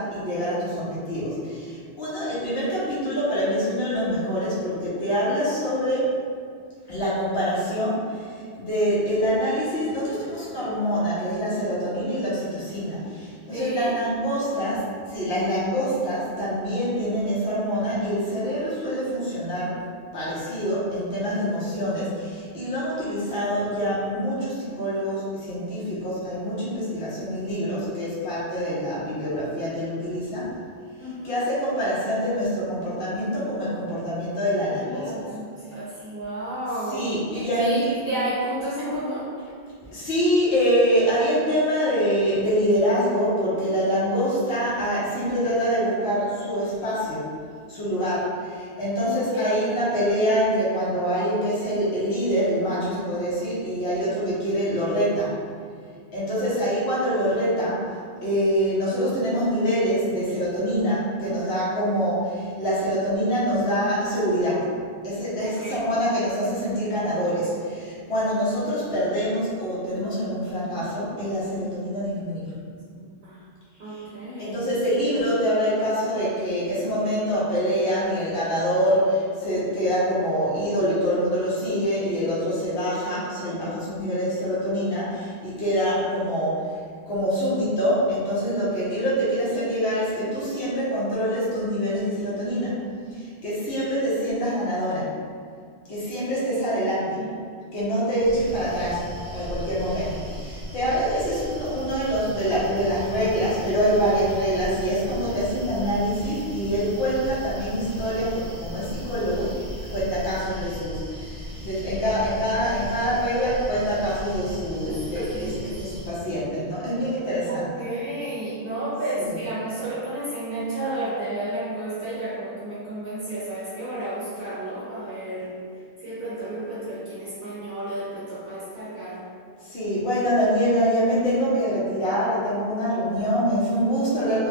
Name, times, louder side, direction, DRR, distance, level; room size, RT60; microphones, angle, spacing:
voice 1, 0.0-6.2 6.9-19.8 20.1-30.5 31.2-35.1 36.9-37.9 39.9-47.3 47.7-55.3 56.1-57.9 58.2-64.7 65.0-72.5 73.9-74.0 74.4-86.8 87.1-92.8 93.1-95.1 95.9-97.2 97.7-117.7 119.2-119.3 129.6-134.5, equal, 65° left, -9 dB, 1.1 m, -25 dB
voice 2, 13.5-14.0 31.0-31.5 34.6-39.3 49.0-49.7 56.4-56.5 65.4-65.8 72.9-73.4 73.8-74.6 96.7-97.2 114.8-115.8 117.5-125.5 126.0-129.2, right 1 dB, 55° right, -8 dB, 1.0 m, -32 dB
sound 1, 98.2-116.1, left 1 dB, 5° left, 0.8 m, -37 dB
3.3 x 2.1 x 3.2 m, 2.2 s
omnidirectional pair, 1.1 m